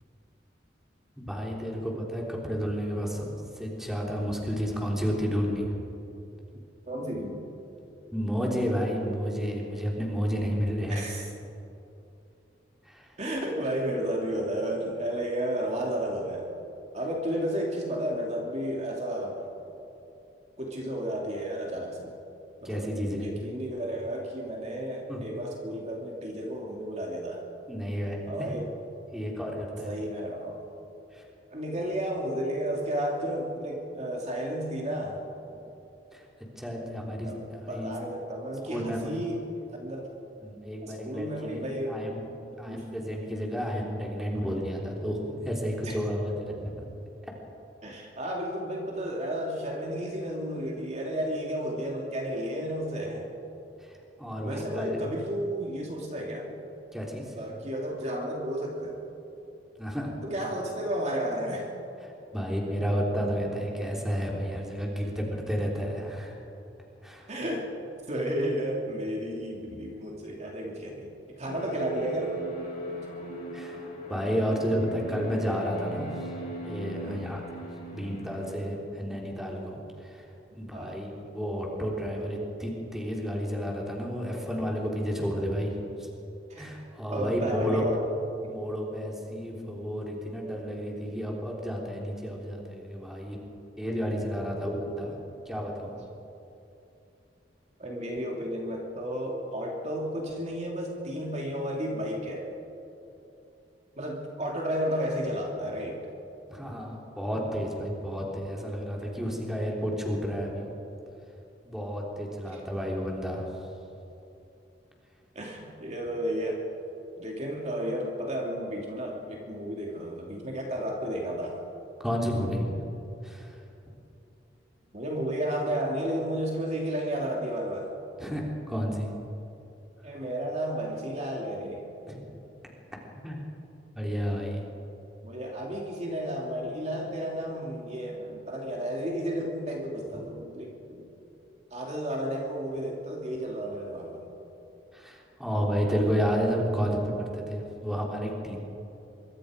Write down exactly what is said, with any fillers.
भाई तेरे को पता है कपड़े धुलने के बाद सबसे ज़्यादा मुश्किल चीज़ कौन सी होती है ढूंढनी? कौन सी? मोजे भाई, मोजे। मुझे अपने मोजे नहीं मिल रहे हैं। भाई मेरे साथ भी होता है, पहले क्या आवाज आ रहा था। अगर तुझे वैसे एक चीज पता है, मेरे साथ भी ऐसा कुछ चीजें हो जाती है यार अचानक से। कैसी मतलब चीज़ें? यकीन नहीं करेगा कि मैंने एक बार स्कूल में अपने टीचर को रूम में बुला दिया था। नहीं और भाई। भाई ये कौन करता है? सही में निकल लिया मुझे, लेकिन उसके बाद जो अपने साइलेंस थी ना, अच्छा, हमारी बता इस नहीं सकता मैं उसकी स्कूल में हंसी अंदर। एक बार एक स्कूल में लड़की भी ने भाई। I am I am present की जगह आई एम प्रेग्नेंट बोल दिया था, तो ऐसा ही कुछ हुआ होगा तेरे साथ। हाँ बिल्कुल भाई, पता ऐसा शर्मिंदगी सी महसूस हो रही थी, अरे यार ये क्या बोलती है, क्या निकली है मेरे मुझसे। और भाई वैसे भाई कभी कॉलेज। तू ये सोचता है क्या क्या चीज़? अ, कि अगर जहाँ तक बोल सकते हैं तो क्या सोचते हो हमारे बारे में? भाई मेरा बत्ता तो कहता है कैसा है भाई, हर जगह गिरते पड़ते रहता है। सही है, मेरी बिल्ली मुझसे ऐसा ही कुछ कहती है कि खाना तो खिला दिया कर। भाई और तुझे पता है कल मैं जा रहा था ना, ये यहाँ भीमताल से नैनीताल को। भाई वो ऑटो ड्राइवर इतनी तेज गाड़ी चला रहा था ना, वो एफ वन वाले को पीछे छोड़ दे भाई। और और भाई भाई मोड़ों मोड़ों पे ऐसी वो हो रही थी ना, डर लग रही थी कि अब अब जाता है नीचे, अब जाता है कि भाई तेज गाड़ी चला रहा था वो बंदा। क्या बताऊँ। भाई मेरी ओपिनियन में तो ऑटो कुछ नहीं है, बस तीन पहियों वाली बाइक है। मतलब ऑटो ड्राइवर तो वैसे ही चलाता है, राइट? हाँ हाँ, बहुत तेज भाई, बहुत तेज। ऐसा लग रहा था कि उसी का एयरपोर्ट छूट रहा है अभी। बहुत तेज चला रहा था भाई वो बंदा। ये तो सही है। लेकिन अ, यार पता है, मैं बीच में ना एक मूवी देख रहा था, बीच में क्या कर रात को देखा था। कौन सी मूवी? मुझे मूवी का नाम तो याद नहीं, लेकिन मुझे उसकी बस एक ही लाइन याद आती है बार बार। कौन सी? अरे मेरा नाम बंसीलाल है रे। बढ़िया भाई। मुझे अभी किसी ने कहा बंसीलाल तेरा नाम ये पता नहीं क्या था, इसी इसी टाइप का कुछ था। तो आधे से ज्यादा टाइम को मूवी देखता तो यही चल रहा है मेरे दिमाग में। और भाई तेरे को याद है जब कॉलेज में पढ़ते थे, वो हमारे एक टीम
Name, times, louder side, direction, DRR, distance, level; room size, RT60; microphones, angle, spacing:
voice 1, 1.2-3.3 3.6-5.7 8.1-11.0 12.8-13.1 22.6-23.3 25.1-25.2 27.7-28.5 29.1-30.0 31.1-31.2 36.1-36.2 36.6-37.9 38.7-39.2 40.4-42.3 42.6-46.9 53.8-55.0 56.9-57.4 59.8-60.2 62.0-66.4 67.0-67.3 73.5-76.3 76.6-77.4 77.9-80.3 80.5-86.1 86.6-87.8 88.5-93.4 93.8-95.1 95.5-96.0 106.5-110.7 111.6-113.5 122.0-122.8 123.2-123.6 128.2-129.1 132.1-132.2 133.2-133.4 134.0-134.6 144.9-148.6, equal, ahead, -2 dB, 3.6 m, -31 dB
voice 2, 6.9-7.4 10.9-11.3 13.2-16.5 16.9-19.4 20.6-22.1 22.6-22.9 23.2-27.5 28.3-28.7 29.8-30.8 31.5-35.2 37.2-39.4 39.7-40.1 40.8-42.0 42.7-42.9 45.8-45.9 47.8-53.3 54.4-56.5 57.3-59.0 60.2-61.7 67.3-67.7 68.1-72.4 77.0-77.4 80.7-81.0 86.5-86.7 87.1-88.0 97.8-102.5 104.0-106.0 115.3-116.6 117.2-121.6 124.9-127.9 130.0-131.8 135.2-141.1 141.7-144.2, equal, 40° right, 0 dB, 2.6 m, -32 dB
sound 1, 71.4-78.6, right 2 dB, 45° left, 6.9 m, -38 dB
24.0 x 24.0 x 5.1 m, 2.8 s
head